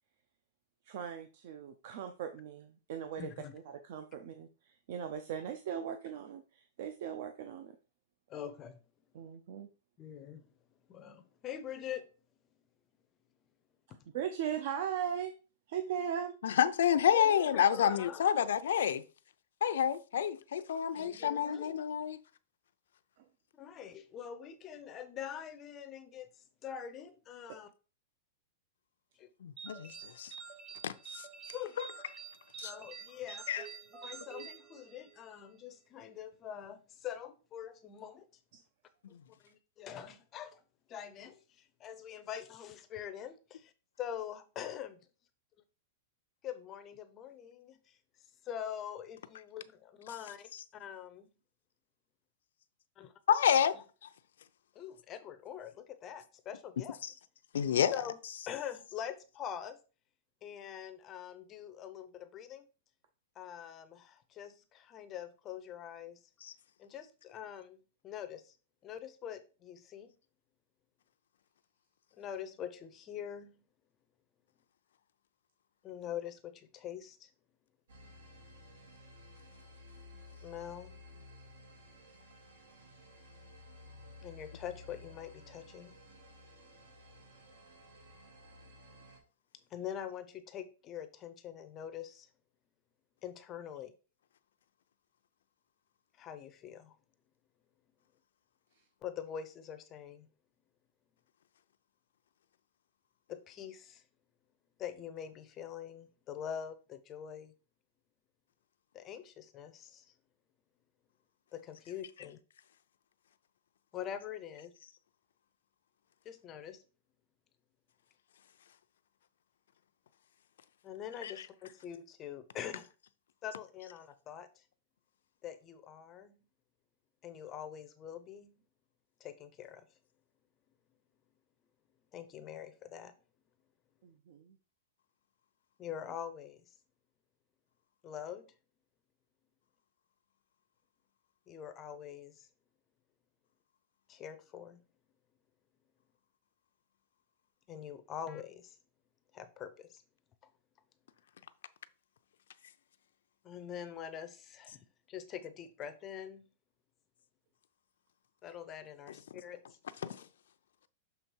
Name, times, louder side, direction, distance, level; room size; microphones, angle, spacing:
voice 1, 0.8-7.8 9.1-9.7 13.9-15.4 15.7-16.4 23.2-23.3 38.5-38.6 134.0-134.6, right 8 dB, 50° right, 0.5 m, -39 dB
voice 2, 3.2-3.5 8.3-8.8 10.0-10.5 10.9-12.0 17.1-18.2 20.9-21.8 23.6-26.3 26.6-27.7 29.2-29.3 31.5-31.8 32.6-33.6 34.0-38.3 39.4-40.6 40.9-41.4 41.8-43.7 44.0-45.0 46.4-47.8 48.5-51.3 53.0-53.1 53.7-53.8 54.8-57.0 57.9-58.2 58.5-59.8 60.4-62.7 63.4-66.2 66.8-67.8 68.0-68.5 68.8-70.1 72.2-73.5 75.8-77.3 80.4-80.9 84.2-85.9 89.7-92.3 93.2-93.9 96.2-96.9 99.0-100.3 103.3-104.0 104.8-107.5 108.9-110.0 111.5-112.4 113.9-114.7 116.3-116.8 120.8-122.9 123.4-124.5 125.4-126.3 127.2-128.5 129.2-129.8 132.1-133.1 135.8-136.6 138.0-138.5 141.5-142.5 144.1-144.8 147.7-148.7 149.3-150.0 153.4-154.8 155.1-156.4 158.4-159.6, left 9 dB, 20° left, 0.5 m, -44 dB
voice 3, 16.4-19.0 19.6-22.2 29.4-30.3 30.8-31.3 31.8-31.9 32.6-32.7 33.5-33.7 50.5-50.6 53.3-53.7 57.0-57.1 57.5-57.9 66.4-66.5 121.2-121.3 160.0-160.2, left 9 dB, 90° left, 0.5 m, -29 dB
sound 1, 29.6-35.3, right 6 dB, 20° right, 1.0 m, -49 dB
sound 2, 77.9-89.2, left 2 dB, 85° right, 2.3 m, -55 dB
6.9 x 3.4 x 4.6 m
supercardioid pair, 175°, 0 cm